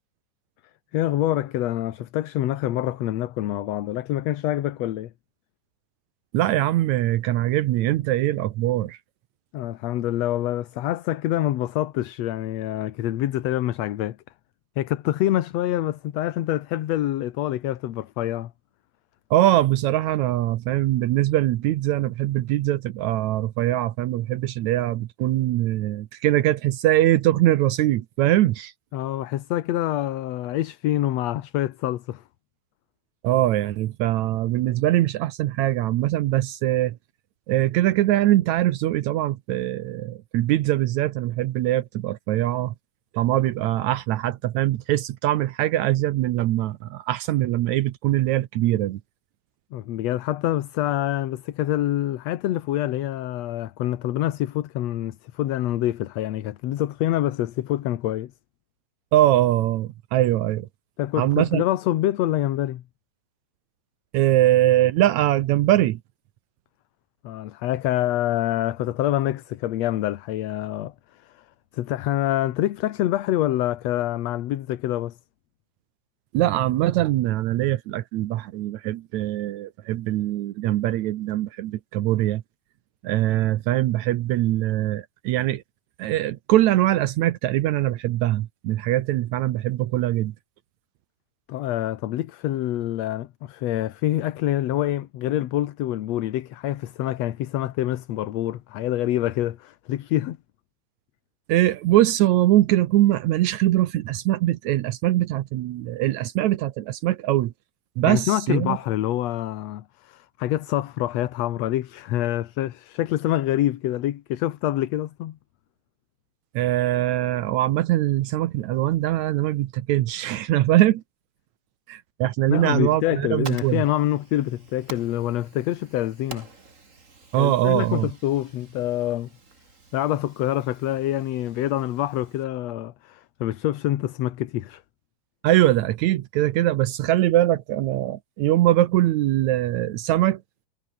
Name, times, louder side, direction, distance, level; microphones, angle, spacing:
voice 1, 0.9-5.1 9.5-14.2 14.8-18.5 28.9-32.2 49.7-58.3 61.0-62.8 67.2-70.9 71.2-71.4 71.7-75.2 91.5-100.4 108.1-115.4 122.5-126.5 127.4-129.3 129.9-134.8, left 13 dB, 70° left, 2.1 m, -26 dB
voice 2, 6.3-9.0 19.3-28.7 33.2-37.0 37.5-42.7 43.1-49.0 59.1-60.7 61.2-61.6 64.1-66.0 76.3-82.4 83.0-85.6 86.0-90.3 101.5-107.5 108.0-108.8 116.5-121.0 121.9-123.8 127.3-128.1 135.4-140.4, right 14 dB, 80° right, 2.2 m, -22 dB
Fire, 123.0-132.4, right 4 dB, 25° right, 2.8 m, -47 dB
omnidirectional pair, 3.3 m